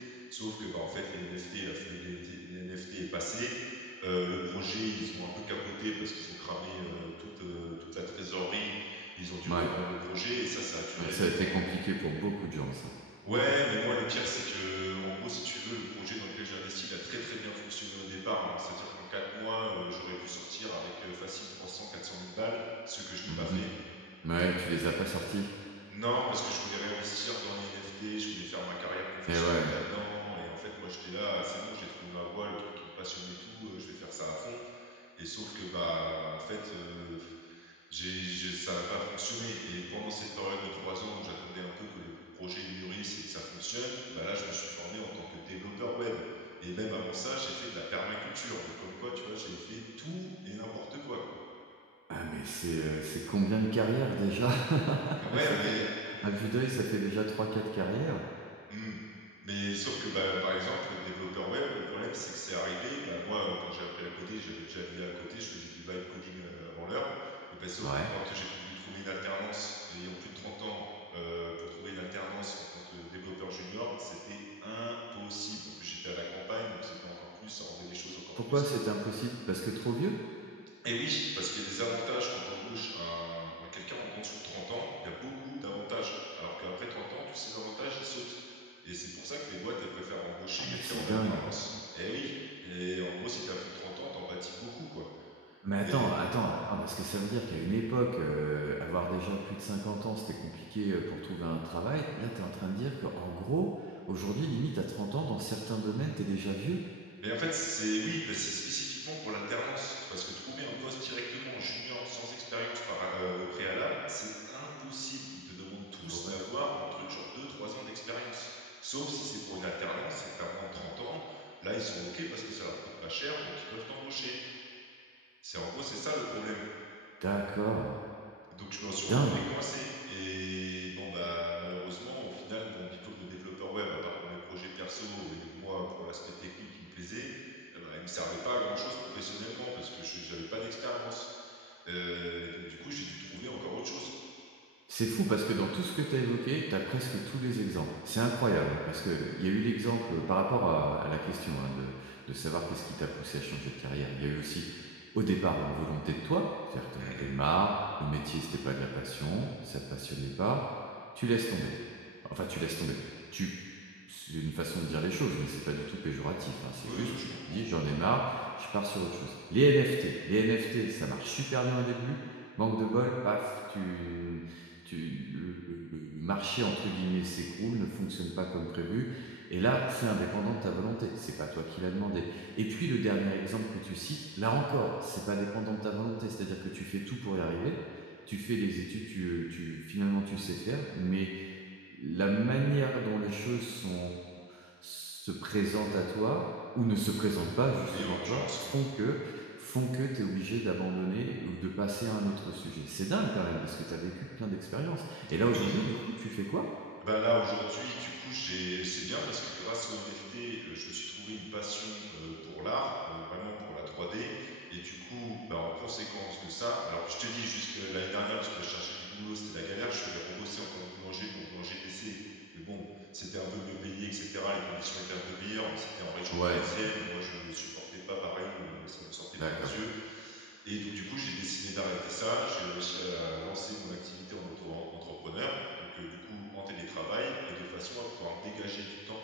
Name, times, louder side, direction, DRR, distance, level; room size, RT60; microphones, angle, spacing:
voice 1, 0.0-11.7 13.2-22.6 22.9-23.7 25.9-51.4 55.2-56.3 58.7-59.0 59.4-70.8 71.1-78.6 80.8-88.4 88.8-92.3 92.6-95.3 95.8-96.1 107.2-124.4 125.4-126.6 128.5-144.1 157.0-157.3 166.8-167.7 182.7-182.8 197.9-198.7 205.5-205.8 207.0-222.2 222.5-239.1, right 1 dB, 65° right, -3 dB, 1.4 m, -38 dB
voice 2, 11.0-12.9 23.3-23.6 24.2-25.5 29.3-29.7 52.1-55.2 55.7-55.8 56.2-58.2 67.8-68.1 78.4-80.2 90.6-91.4 95.6-106.8 116.0-116.5 127.2-128.0 129.1-129.4 144.9-160.6 161.2-161.7 162.3-163.0 163.3-163.5 164.1-191.6 192.0-194.2 194.5-206.7 226.3-226.6 229.4-229.7, right 3 dB, 85° right, 0 dB, 0.5 m, -32 dB
9.7 x 5.9 x 3.8 m, 2.4 s
head